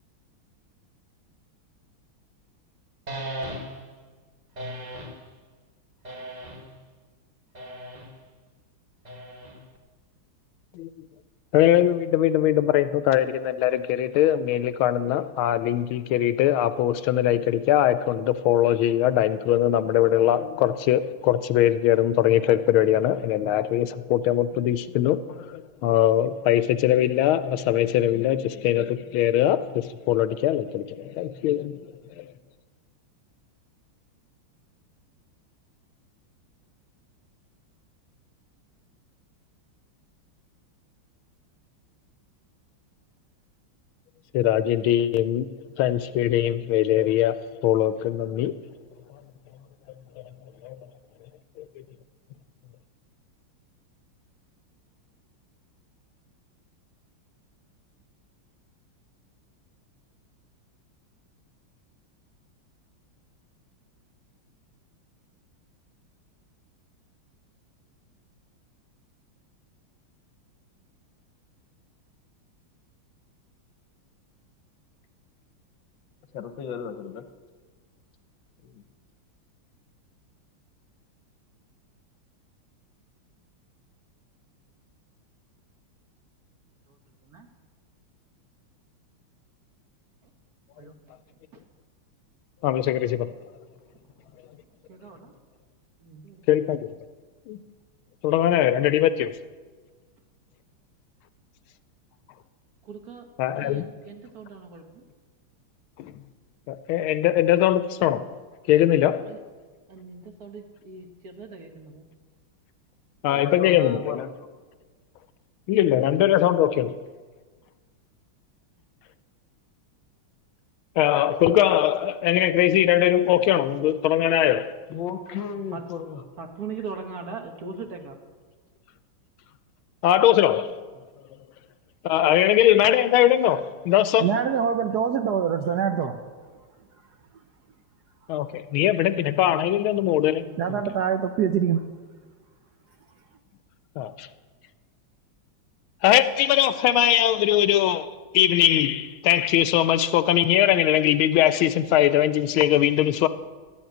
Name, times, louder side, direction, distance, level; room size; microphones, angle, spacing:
sound 1, 3.1-4.0 4.6-5.2 6.0-6.8 7.5-8.2 9.1-9.8, right 1 dB, 25° right, 1.0 m, -37 dB
voice 1, 11.5-31.8 32.2-32.3 44.3-45.5 45.8-47.4 47.6-48.5 50.6-50.8 92.6-93.3 96.5-96.8 97.5-97.6 98.2-99.3 103.4-103.8 106.0-106.1 106.7-108.3 108.7-109.2 113.2-114.3 115.7-117.0 121.0-124.7 130.0-130.8 132.0-134.3 138.3-140.8 144.0-144.3 146.0-148.1 148.3-153.3, left 12 dB, 85° left, 1.4 m, -21 dB
voice 2, 76.3-77.2 78.6-78.8 113.3-114.2 124.9-126.2, left 7 dB, 70° left, 1.4 m, -34 dB
voice 3, 94.9-95.3 96.0-96.7 98.3-98.7 102.8-103.3 103.5-105.0 109.3-109.4 109.9-112.1 125.3-125.5 125.7-125.8 126.4-128.2 130.9-131.0, right 5 dB, 50° right, 1.4 m, -40 dB
voice 4, 134.2-136.2 140.6-141.9, right 7 dB, 70° right, 1.0 m, -24 dB
12.5 x 7.3 x 9.2 m
omnidirectional pair, 2.3 m